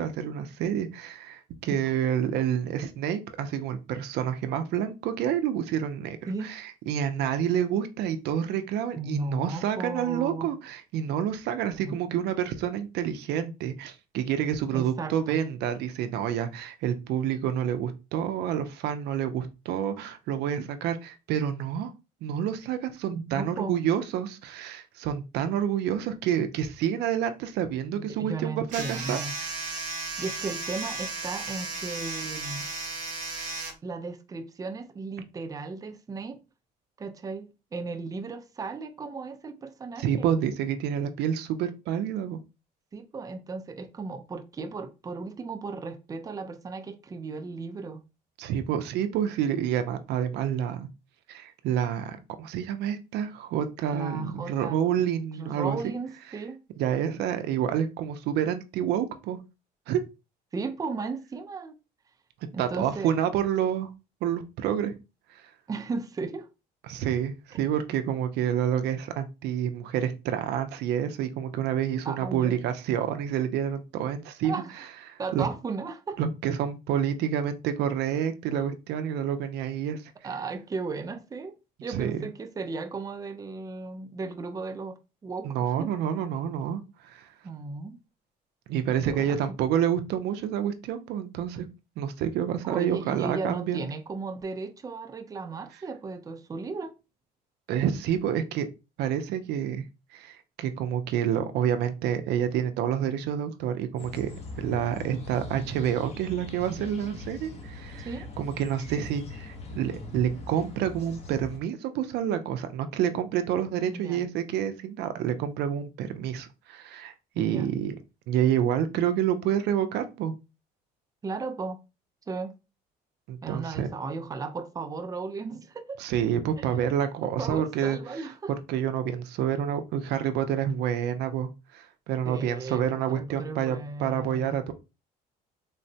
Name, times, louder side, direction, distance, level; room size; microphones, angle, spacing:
voice 1, 0.0-21.9 22.2-29.9 40.0-42.4 48.4-50.9 51.3-55.8 56.8-59.4 59.9-60.0 62.6-63.9 64.2-64.9 65.3-65.5 66.9-74.6 75.1-75.5 76.2-80.1 81.9-82.3 85.4-87.3 88.7-91.7 92.0-93.9 97.7-98.7 99.0-99.8 100.1-104.3 104.6-108.1 108.4-117.9 118.3-120.3 123.3-123.9 126.0-128.0 128.7-134.7, right 9 dB, 80° right, 0.5 m, -28 dB
voice 2, 9.0-10.5 11.8-12.0 14.7-15.4 23.1-23.8 28.0-29.3 30.2-32.6 33.8-36.4 37.0-40.3 42.9-48.0 53.9-56.6 60.5-61.8 62.5-63.1 65.7-66.5 72.0-72.5 74.4-74.8 75.2-76.2 80.2-85.9 87.4-88.0 89.1-89.4 92.6-96.9 108.0-108.3 113.8-114.2 117.4-117.7 121.2-121.8 122.3-122.5 123.4-126.0 126.6-126.7 127.4-128.5 132.3-134.6, right 4 dB, 20° right, 0.4 m, -35 dB
sound 1, 28.7-33.7, right 3 dB, 50° right, 1.0 m, -35 dB
sound 2, 104.0-111.6, left 2 dB, 40° left, 1.0 m, -41 dB
3.7 x 2.1 x 2.7 m
cardioid pair, 110°, 17 cm